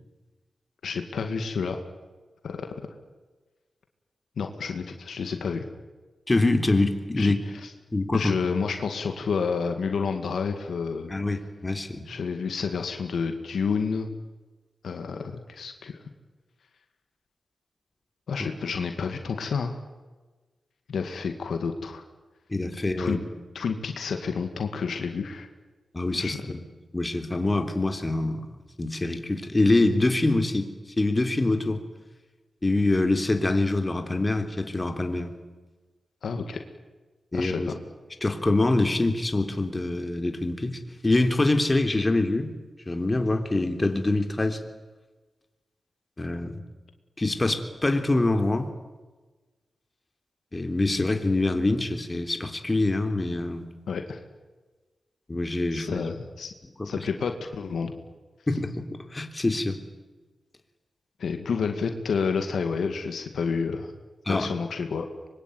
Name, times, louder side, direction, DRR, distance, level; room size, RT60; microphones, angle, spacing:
voice 1, 0.8-1.8 2.4-2.7 4.4-5.6 7.2-7.3 8.1-11.1 12.1-14.1 14.8-16.0 18.3-19.8 20.9-22.0 23.0-23.2 23.5-25.5 26.2-26.4 36.2-36.6 37.3-37.7 53.9-54.2 55.7-56.5 56.8-57.9 61.2-63.9 64.3-65.1, left 5 dB, 80° left, 6 dB, 2.2 m, -29 dB
voice 2, 6.3-7.4 7.9-8.3 11.1-12.1 18.4-18.5 22.5-23.2 25.9-26.6 26.9-28.5 28.8-30.7 31.0-31.8 32.6-35.3 37.3-37.8 38.2-42.5 42.9-44.6 46.2-46.6 47.2-48.7 50.5-53.7 55.3-56.1 56.8-57.0 58.5-59.8 64.3-64.5, left 2 dB, 30° left, 6 dB, 3.5 m, -25 dB
25.0 x 22.5 x 9.4 m, 1.3 s
cardioid pair, 45°, 0 cm